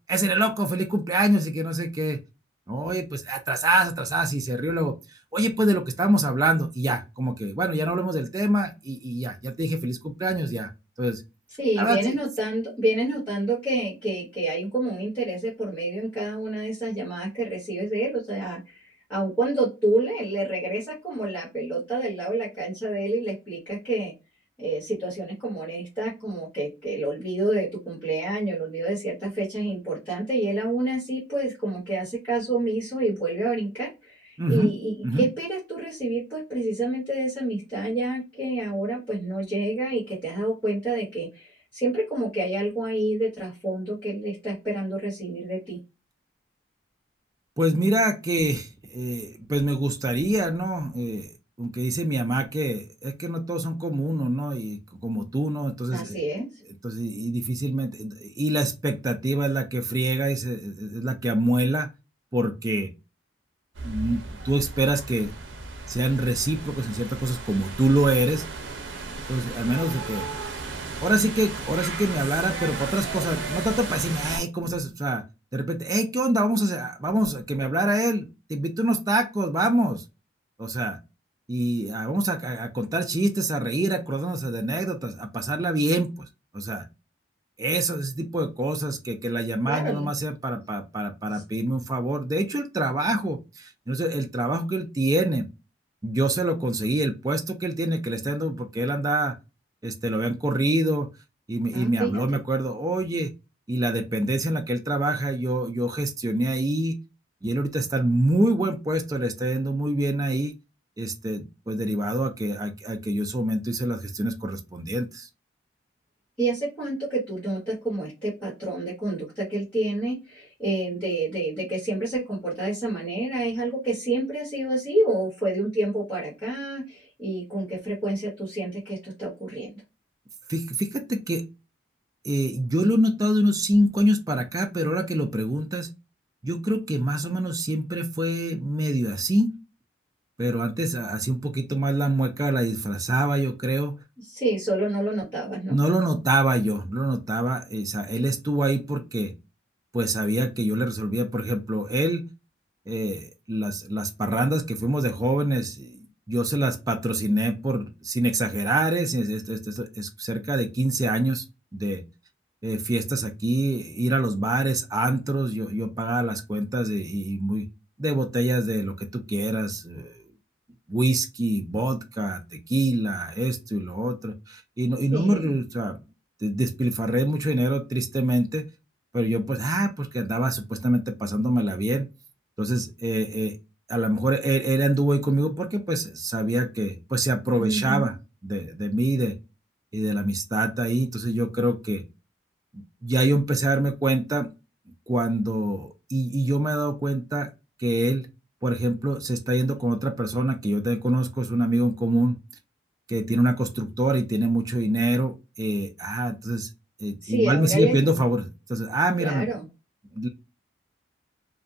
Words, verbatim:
Ese loco, feliz cumpleaños y que no sé qué. Oye, pues atrasadas, atrasadas, y se rió luego. Oye, pues de lo que estábamos hablando, y ya, como que, bueno, ya no hablemos del tema y y ya, ya te dije feliz cumpleaños, ya. Entonces, Sí, la verdad vienes sí, notando, vienes notando que, que, que hay un, como un interés de por medio en cada una de esas llamadas que recibes de él. O sea, aun cuando tú le, le regresas como la pelota del lado de la cancha de él y le explicas que eh, situaciones como estas, como que, que el olvido de tu cumpleaños, el olvido de ciertas fechas importantes, y él aún así, pues como que hace caso omiso y vuelve a brincar. ujú, ¿Y, y ujú. qué esperas tú recibir, pues precisamente de esa amistad ya que ahora pues no llega y que te has dado cuenta de que siempre como que hay algo ahí de trasfondo que él está esperando recibir de ti? Pues mira que, eh, pues me gustaría, ¿no? Eh, aunque dice mi mamá que es que no todos son como uno, ¿no? Y co- como tú, ¿no? Entonces, eh, Así es. entonces, y difícilmente, y la expectativa es la que friega, y se- es, es la que amuela, porque mm, tú esperas que sean recíprocos en ciertas cosas como tú lo eres. Entonces, al menos de que, ahora sí que, ahora sí que me hablara, pero para otras cosas, no tanto para decirme, hey, ¿cómo estás? O sea, de repente, hey, ¿qué onda? Vamos a, hacer- vamos, a que me hablara él, te invito unos tacos, vamos. O sea, y ah, vamos a, a- a contar chistes, a reír, a acordarnos de anécdotas, a pasarla bien, pues. O sea, eso, ese tipo de cosas, que, que la llamada no Claro, nomás sea para, para, para, para pedirme un favor. De hecho, el trabajo, entonces, el trabajo que él tiene, yo se lo conseguí, el puesto que él tiene, que le está dando, porque él anda, este, lo habían corrido y me, y ah, me habló, me fíjate. acuerdo, oye, y la dependencia en la que él trabaja, yo, yo gestioné ahí, y él ahorita está en muy buen puesto, le está yendo muy bien ahí, este, pues derivado a que, a, que a que yo en su momento hice las gestiones correspondientes. ¿Y hace cuánto que tú notas como este patrón de conducta que él tiene, eh, de, de, de que siempre se comporta de esa manera? ¿Es algo que siempre ha sido así o fue de un tiempo para acá? ¿Y con qué frecuencia tú sientes que esto está ocurriendo? Fij- Fíjate que Eh, yo lo he notado de unos cinco años para acá, pero ahora que lo preguntas, yo creo que más o menos siempre fue medio así, pero antes ha hacía un poquito más la mueca, la disfrazaba, yo creo. Sí, solo no lo notabas, ¿no? No lo notaba yo, no lo notaba, eh, o sea, él estuvo ahí porque, pues, sabía que yo le resolvía, por ejemplo, él, eh, las las parrandas que fuimos de jóvenes, y yo se las patrociné por sin exagerar, eh, sin es es es es cerca de quince años de, eh, fiestas aquí, ir a los bares, antros, yo yo pagaba las cuentas de y muy de botellas de lo que tú quieras, eh, whisky, vodka, tequila, esto y lo otro. Y no y no me Sí. re o sea, de despilfarré mucho dinero tristemente, pero yo, pues, ah, pues, que andaba supuestamente pasándomela bien. Entonces, eh eh, a lo mejor él él anduvo ahí conmigo porque, pues, sabía que, pues, se Ujú. aprovechaba de de mí y de y de la amistad ahí. Entonces, yo creo que ya yo empecé a darme cuenta cuando y y yo me he dado cuenta que él, por ejemplo, se está yendo con otra persona que yo también conozco, es un amigo en común, que tiene una constructora y tiene mucho dinero, eh, ah, entonces, eh, Sí, igual me ahora sigue le, pidiendo favores. Entonces, ah, mira, me claro.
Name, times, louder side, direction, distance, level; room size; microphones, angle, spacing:
voice 1, 0.1-2.2 2.7-5.0 5.3-10.7 11.0-11.2 11.8-12.2 34.4-34.7 35.0-35.3 47.6-51.3 51.6-56.2 56.8-61.9 62.3-62.9 63.8-65.3 65.9-68.5 69.3-70.3 71.0-75.2 75.5-80.0 80.6-81.0 81.5-86.3 86.5-86.8 87.6-95.5 96.0-99.3 99.8-101.1 101.5-103.3 103.7-107.0 107.4-110.5 111.0-115.3 130.5-131.4 132.2-135.9 136.4-139.6 140.4-144.0 145.7-149.3 149.9-152.3 152.9-161.4 161.7-162.0 162.6-167.7 168.0-170.2 170.9-176.0 176.4-178.7 179.1-182.1 182.6-183.6 183.9-188.1 188.4-189.4 189.9-192.0 192.7-194.5 195.1-197.5 197.8-198.3 198.6-202.4 203.1-206.7 207.0-209.5 210.1-210.3, right 1 dB, 20° right, 0.3 m, -25 dB
voice 2, 11.6-18.8 19.1-24.1 24.6-45.8 55.9-56.5 89.7-90.1 91.3-91.4 101.7-102.2 116.4-129.7 144.2-145.8 175.1-175.5 187.6-188.1 207.2-208.0 209.2-209.6, right 2 dB, 10° left, 1.2 m, -28 dB
Knigdoms of the Night (A Virtual Walk-Through of the Caves), 63.7-74.4, right 4 dB, 90° right, 0.6 m, -35 dB
2.6 x 2.2 x 2.4 m
head